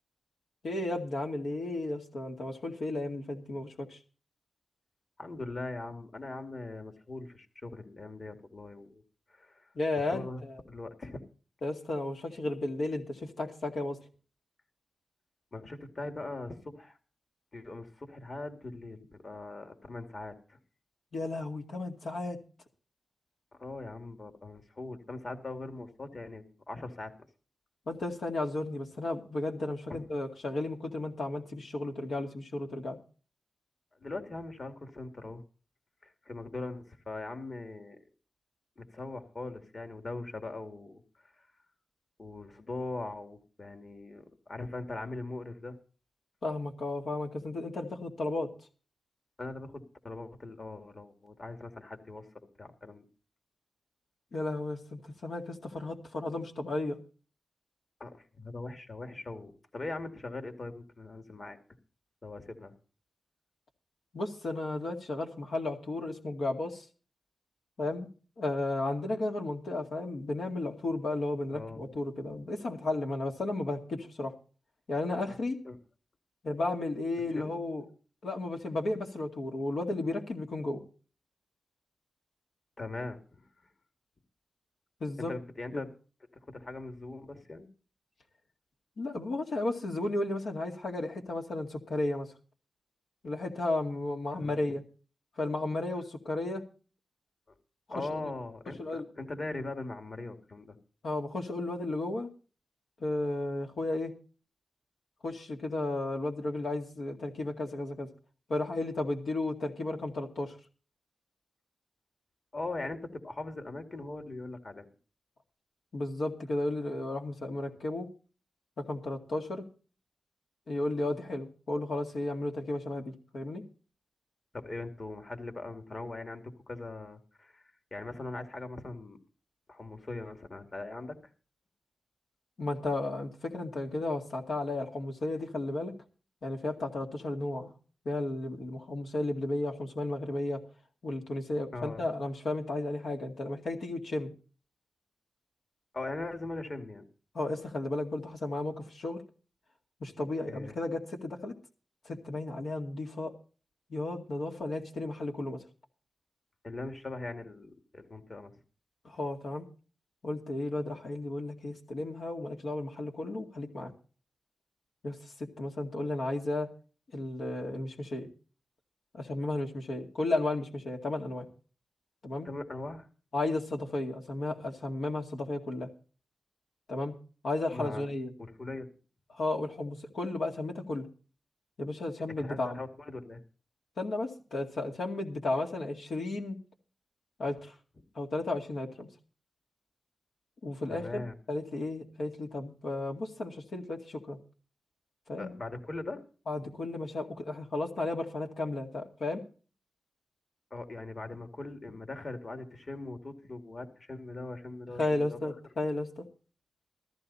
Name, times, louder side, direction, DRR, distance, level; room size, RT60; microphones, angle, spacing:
voice 1, 0.6-4.0 9.7-10.6 11.6-14.0 21.1-22.4 27.9-33.0 46.4-48.5 54.3-57.0 64.1-66.9 67.8-68.1 68.4-74.3 74.9-75.6 76.4-77.8 78.2-80.8 85.0-85.3 85.7-85.8 89.0-92.3 93.2-94.8 95.4-96.6 97.9-98.3 98.8-99.0 101.0-102.3 103.0-104.1 105.2-108.1 108.5-110.6 115.9-118.1 118.8-119.6 120.7-123.6 132.6-136.0 136.4-137.7 138.0-140.6 141.0-144.3 147.3-149.2 150.0-151.5 152.0-153.3 153.9-155.6 159.0-159.7 160.2-163.9 165.0-166.7 167.1-168.3 169.1-171.5 172.2-172.5 173.3-175.9 176.9-177.2 177.4-178.3 179.3-181.1 181.8-182.8 184.0-186.6 187.4-187.8 188.1-189.1 190.6-191.2 191.5-194.4 195.3-195.5 196.5-199.4 205.0-206.2, left 2 dB, 80° left, 2 dB, 2.1 m, -34 dB
voice 2, 5.2-9.0 9.3-9.7 10.0-11.2 15.5-17.0 17.5-20.6 23.6-27.1 29.9-30.0 34.0-35.4 36.0-38.0 38.8-41.0 42.2-45.8 49.4-52.3 52.6-53.0 58.0-61.6 62.2-62.7 71.5-71.8 75.6-75.8 77.3-77.5 82.8-83.5 85.3-85.9 86.5-87.7 94.3-94.6 97.9-100.8 112.5-114.9 124.5-127.6 127.9-129.2 129.7-131.1 141.7-142.0 145.9-147.1 150.5-150.8 156.6-158.5 172.4-173.1 177.7-178.0 178.4-178.9 182.4-183.4 190.9-191.3 195.4-196.2 196.6-196.7 200.7-205.5, left 2 dB, 50° left, 7 dB, 2.6 m, -41 dB
14.0 x 14.0 x 4.2 m, 0.38 s
cardioid pair, 45°, 0 cm